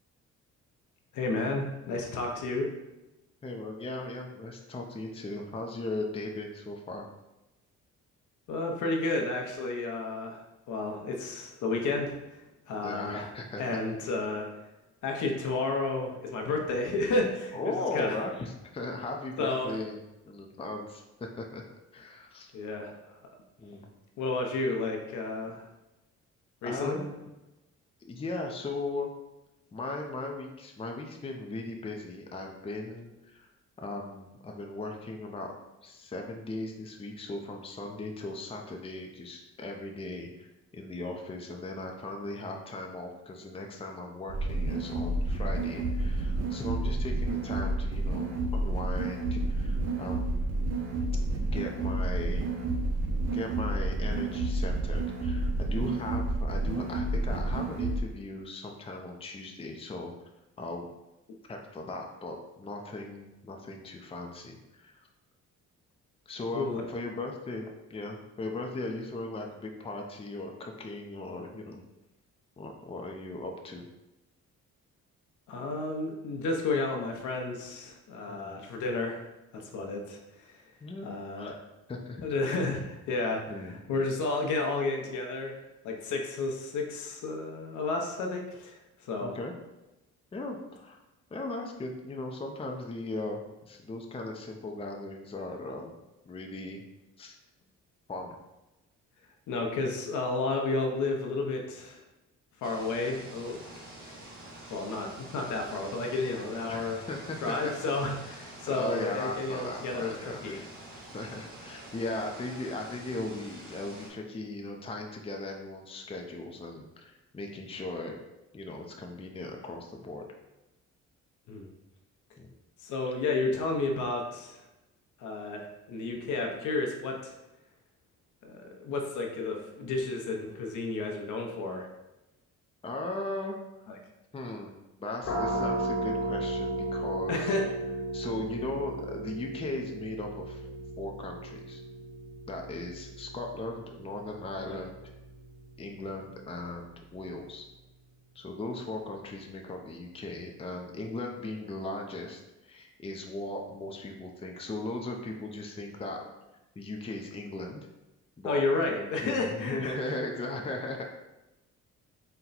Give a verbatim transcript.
Hey man, nice to talk to you. Hey man, yeah, yeah. Nice to talk to you too. How's your day been so far? Uh, pretty good actually. Uh, well, it's the weekend, Yeah. uh, and uh, actually tomorrow is my birthday, which is kind Oh, of right. Happy so. birthday in advance. Yeah. Mm. What about you? Like uh, recently? Um, yeah, so my my week's my week's been really busy. I've been um I've been working about seven days this week, so from Sunday till Saturday, just every day in the office, and then I finally have time off because the next time I'm working is on Friday. So I'm just taking the time to, you know, unwind, um, get my get my energy centered. I do have I do I think I have an interview sometime on Tuesday, so I'll prep for that, but nothing nothing too fancy. So um Ooh, for your birthday, yeah, for your birthday, are you throwing like a big party or cooking or you know what what are you up to? um, just going out with my friends uh, Mm. for dinner. That's about it. Yeah. Uh, yeah, Mm. we're just all getting all getting together, like six six uh, of us, I think. So Okay. Yeah. Yeah, that's good. You know, sometimes the uh s- those kind of simple gatherings are um really fun. no, because a lot we all live a little bit far away. Oh, well, not not that far, but like you know, an hour drive. So Oh so yeah, getting, I getting saw all that together part, is tricky. yeah. Yeah, I think it, I think it'll be it'll be tricky, you know, tying together everyone's schedules and making sure, you know, it's convenient across the board. Hmm. Mm. So yeah, you were telling me about uh, in the U K. I'm curious what uh, what's like the dishes and cuisine you guys are known for. Uh, Like, hmm, that's this that's a good question because so you know the U K is made up of four countries. That is Scotland, Northern right. Ireland, England, and Wales. So those four countries make up the U K, and England being the largest is what most people think. So loads of people just think that the U K is England, Oh, but you're right. you know, exactly.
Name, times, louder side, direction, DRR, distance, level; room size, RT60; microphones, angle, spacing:
voice 1, 1.1-2.7 8.5-10.4 10.7-12.4 12.7-13.3 13.6-14.5 15.0-18.2 19.4-19.8 22.5-23.1 24.2-25.6 26.6-27.0 66.5-66.8 75.5-79.2 79.5-80.6 81.0-81.6 82.2-85.6 85.8-89.3 99.5-102.0 102.6-103.7 104.0-104.2 104.7-107.0 107.4-110.6 121.5-121.7 122.8-124.6 125.2-127.3 128.4-131.9 137.3-137.7 144.4-144.8 158.4-160.0, left 3 dB, 75° left, 2 dB, 0.8 m, -32 dB
voice 2, 3.4-7.0 12.8-13.8 17.5-21.6 21.9-22.5 23.6-23.9 26.6-27.2 28.0-29.1 29.7-33.5 33.8-35.5 35.8-50.5 51.5-52.5 53.3-60.1 60.6-60.9 61.5-65.0 66.3-71.8 72.6-73.9 78.3-78.6 80.8-81.1 81.4-81.6 81.9-82.2 83.5-83.8 89.2-89.5 90.3-91.0 91.3-95.9 96.2-96.8 97.2-97.3 98.1-98.4 106.7-107.7 108.7-110.7 111.1-118.2 118.5-120.2 122.4-122.5 132.8-133.6 134.3-134.7 135.0-137.5 138.1-140.7 141.0-141.8 142.4-145.0 145.8-147.7 148.4-156.2 156.8-157.9 158.4-161.0, left 2 dB, 20° left, 2 dB, 0.5 m, -38 dB
sound 1, 44.3-58.0, right 2 dB, 55° right, 0.8 m, -30 dB
sound 2, 102.6-114.1, right 1 dB, 30° right, 1.4 m, -47 dB
sound 3, 135.2-146.7, right 1 dB, 50° left, 1.0 m, -36 dB
4.3 x 2.2 x 4.0 m, 0.99 s
cardioid pair, 90°, 30 cm